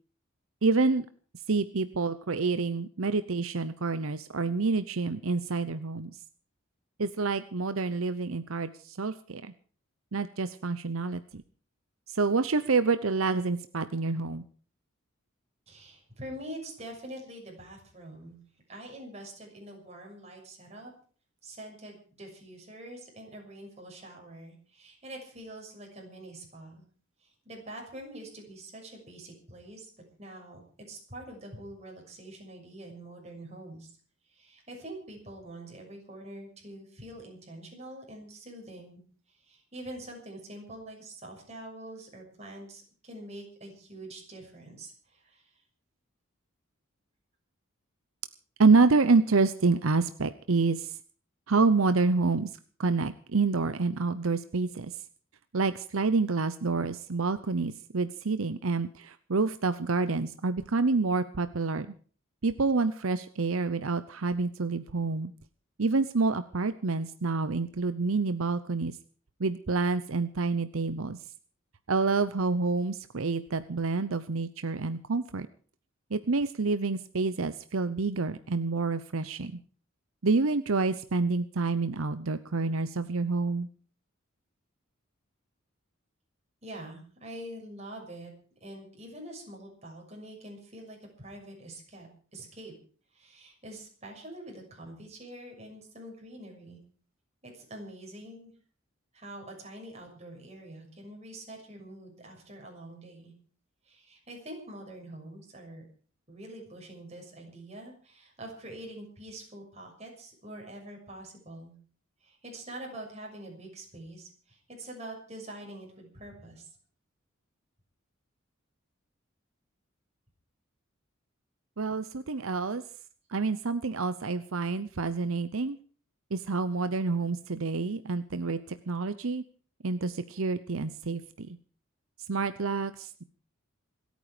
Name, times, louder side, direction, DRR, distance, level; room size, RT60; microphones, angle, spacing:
voice 1, 0.6-1.1 1.5-6.1 7.0-9.5 10.1-11.4 12.1-14.4 48.6-51.0 51.5-52.5 52.8-55.0 55.5-61.9 62.4-65.3 65.8-68.9 69.4-71.2 71.9-75.5 76.1-79.6 80.2-83.7 121.8-122.8 123.3-125.8 126.3-128.6 128.9-129.4 129.8-131.6 132.3-133.2, right 4 dB, 75° right, 12 dB, 0.8 m, -28 dB
voice 2, 15.7-18.4 18.7-20.9 21.4-26.9 27.2-29.9 30.2-30.6 30.9-33.9 34.3-39.0 39.3-45.5 86.6-88.3 88.6-92.7 93.1-96.8 97.4-98.5 99.1-103.3 103.8-105.8 106.3-111.7 112.2-116.7, right 1 dB, 30° right, 1 dB, 6.5 m, -45 dB
27.5 x 9.3 x 5.0 m, 0.43 s
head